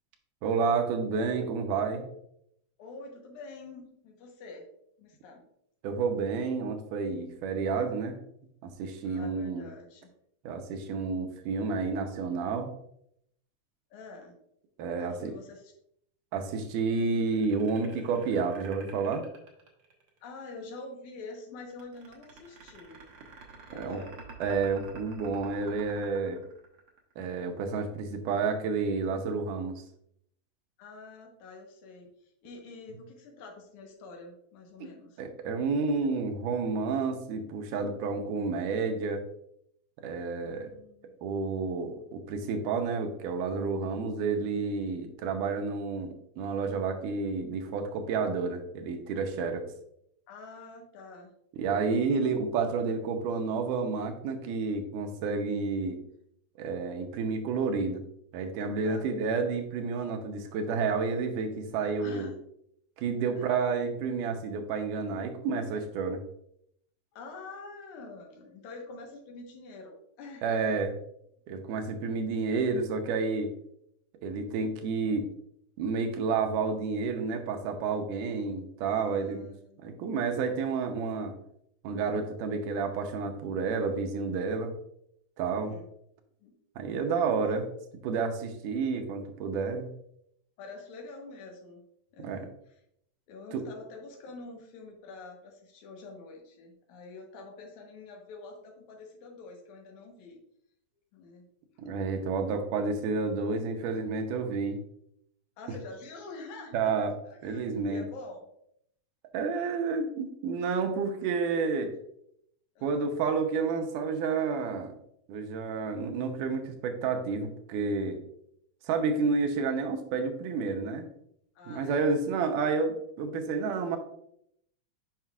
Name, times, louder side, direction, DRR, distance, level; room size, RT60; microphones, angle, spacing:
voice 1, 0.4-2.1 5.8-8.2 8.6-9.7 10.4-12.7 14.8-15.3 16.3-19.2 23.8-24.0 24.4-26.4 27.2-29.8 34.8-34.9 35.2-39.2 40.0-40.7 41.2-49.7 51.6-56.0 56.6-58.0 58.3-62.3 63.0-66.2 70.4-70.9 71.5-73.5 74.2-75.3 75.8-79.5 79.8-81.3 81.8-84.7 85.4-85.8 86.8-87.7 88.0-89.9 92.2-92.4 93.5-93.6 101.8-104.8 106.7-107.1 107.4-108.0 109.3-111.9 112.8-114.9 115.3-118.2 118.9-121.1 121.7-124.0, right 4 dB, 85° right, 5 dB, 2.3 m, -30 dB
voice 2, 2.8-4.6 5.0-5.4 9.0-10.1 13.9-14.3 14.9-15.7 20.2-23.0 23.7-24.2 30.8-32.1 32.4-35.2 40.4-41.1 46.0-46.1 50.3-51.3 52.8-53.0 58.8-59.1 62.0-62.3 63.3-63.5 67.1-70.7 71.7-71.8 75.0-75.2 79.0-79.8 85.5-85.9 86.4-86.5 87.4-87.7 90.6-91.8 92.1-92.5 93.3-100.4 101.1-101.4 105.6-107.0 107.2-108.5 112.8-113.1 119.2-119.5 121.6-122.1, left 3 dB, 70° left, 1 dB, 2.4 m, -46 dB
sound 1, 17.1-20.3 21.7-27.2, right 4 dB, 70° right, 0.9 m, -49 dB
7.4 x 5.5 x 2.4 m, 0.72 s
omnidirectional pair, 3.6 m